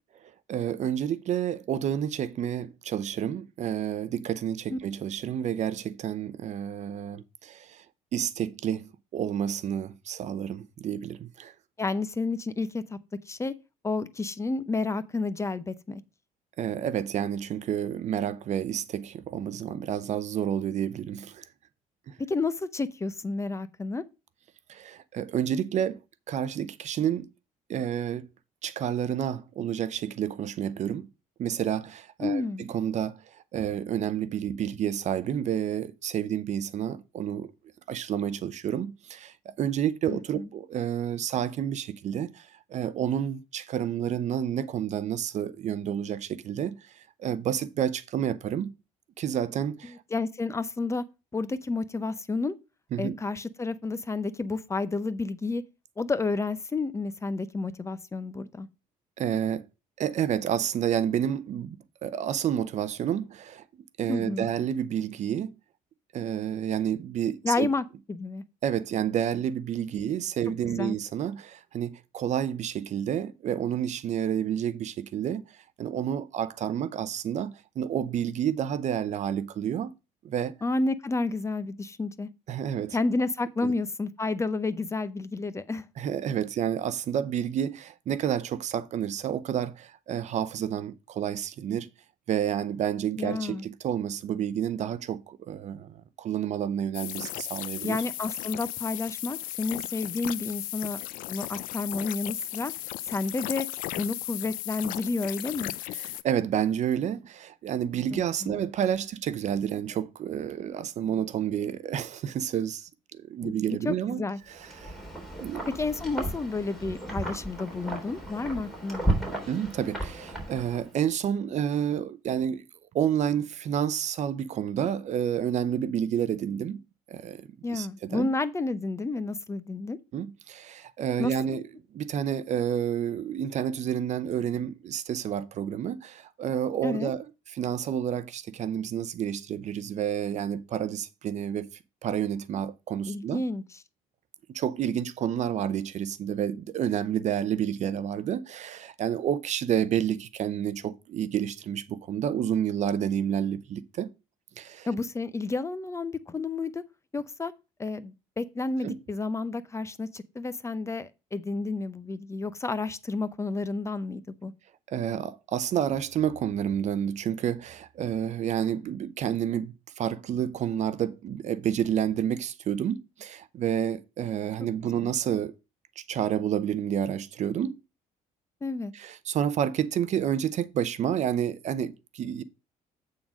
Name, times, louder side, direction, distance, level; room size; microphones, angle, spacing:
voice 1, 0.5-7.8 8.1-11.5 16.6-21.4 22.1-22.2 24.7-26.0 26.3-27.3 27.7-28.3 28.6-31.1 31.4-33.2 33.5-37.5 37.9-46.8 47.2-48.7 49.2-50.0 52.9-53.2 59.2-59.6 60.0-63.6 64.0-65.5 66.1-67.7 68.6-75.4 75.8-79.9 80.2-80.5 82.5-83.0 83.6-83.7 86.0-91.9 92.3-98.0 105.9-114.2 114.5-115.0 115.4-115.7 119.5-122.6 122.9-126.8 127.1-128.3 130.1-131.6 131.9-141.7 142.0-143.4 144.5-154.1 154.6-154.9 158.8-159.0 164.9-175.5 176.0-177.8 178.9-182.4, right 9 dB, 55° right, 0.6 m, -30 dB
voice 2, 11.8-13.0 13.3-13.5 13.8-16.0 22.3-24.0 32.2-32.7 40.1-40.5 49.9-51.0 51.3-52.5 53.0-55.6 56.0-58.7 64.1-64.5 67.4-68.4 70.0-70.1 70.8-70.9 80.6-82.3 82.9-85.8 93.2-93.6 97.8-101.0 101.3-102.7 103.1-103.7 103.9-105.7 108.1-108.6 113.4-113.5 113.8-114.4 115.7-119.3 127.6-130.0 131.2-131.3 136.8-137.1 143.1-143.6 154.9-156.8 157.1-157.5 157.8-164.5 178.6-178.9, left 3 dB, 20° left, 0.7 m, -31 dB
sound 1, 96.9-106.2, left 15 dB, 75° left, 0.5 m, -36 dB
Wind, 114.5-121.0, right 1 dB, ahead, 3.6 m, -34 dB
8.6 x 3.8 x 6.0 m
cardioid pair, 100°, 14 cm